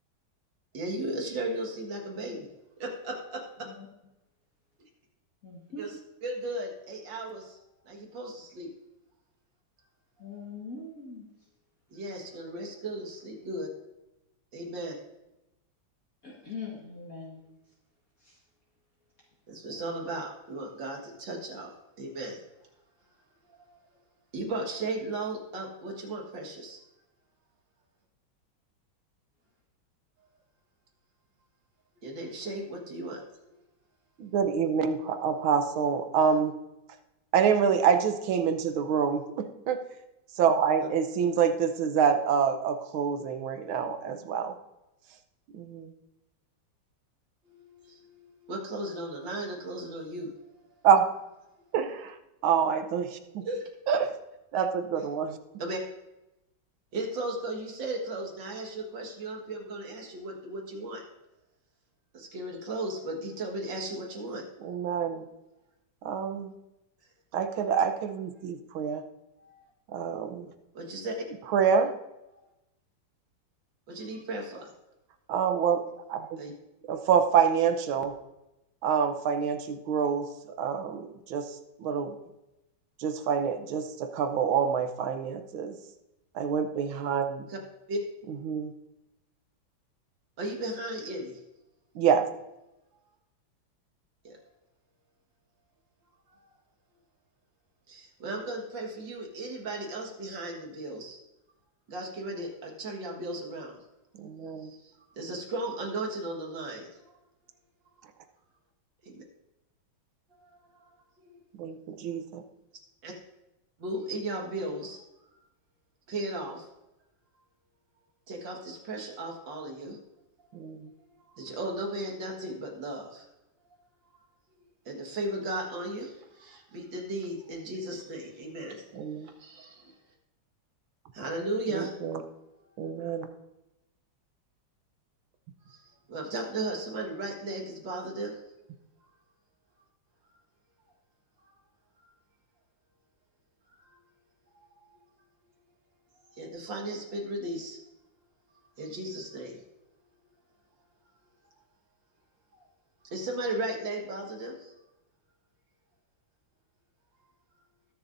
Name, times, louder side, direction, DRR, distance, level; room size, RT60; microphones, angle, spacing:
voice 1, 0.7-2.5 2.8-3.7 5.8-5.9 6.2-7.6 7.9-8.7 11.9-13.7 14.5-14.9 19.5-21.7 22.0-22.4 24.3-26.8 32.0-33.2 47.6-48.0 48.4-50.3 53.4-53.6 55.6-55.8 56.9-61.0 62.1-64.4 69.4-69.7 70.7-71.2 72.3-72.4 73.9-74.7 76.4-76.5 87.5-87.6 87.9-88.0 90.4-91.4 94.2-94.3 97.9-101.2 101.9-103.8 105.2-106.9 109.0-109.2 111.2-111.4 113.0-113.1 113.8-115.0 116.1-116.6 118.3-120.0 121.3-123.2 124.9-128.8 129.4-129.9 131.1-131.9 135.7-135.8 136.1-138.3 146.3-147.8 148.8-149.6 153.1-154.7, right 2 dB, 65° right, 1 dB, 2.3 m, -36 dB
voice 2, 5.4-5.9 10.2-11.3 16.2-17.4 18.2-18.4, left 4 dB, 45° left, -4 dB, 2.0 m, -42 dB
voice 3, 34.2-36.5 37.3-39.8 40.4-44.5 45.5-45.9 50.8-51.1 51.7-52.2 52.4-53.4 53.9-54.1 54.5-55.4 64.6-65.2 66.0-66.5 67.3-69.0 69.9-70.5 71.5-71.9 75.3-76.4 76.9-78.1 78.8-80.3 80.6-82.2 83.0-85.7 86.3-87.5 88.4-88.7 91.9-92.3 104.2-104.7 111.6-112.4 120.5-120.9 129.0-129.3 131.7-132.2 132.8-133.3, right 7 dB, 85° right, 9 dB, 1.6 m, -27 dB
20.5 x 6.9 x 2.6 m, 0.95 s
omnidirectional pair, 2.2 m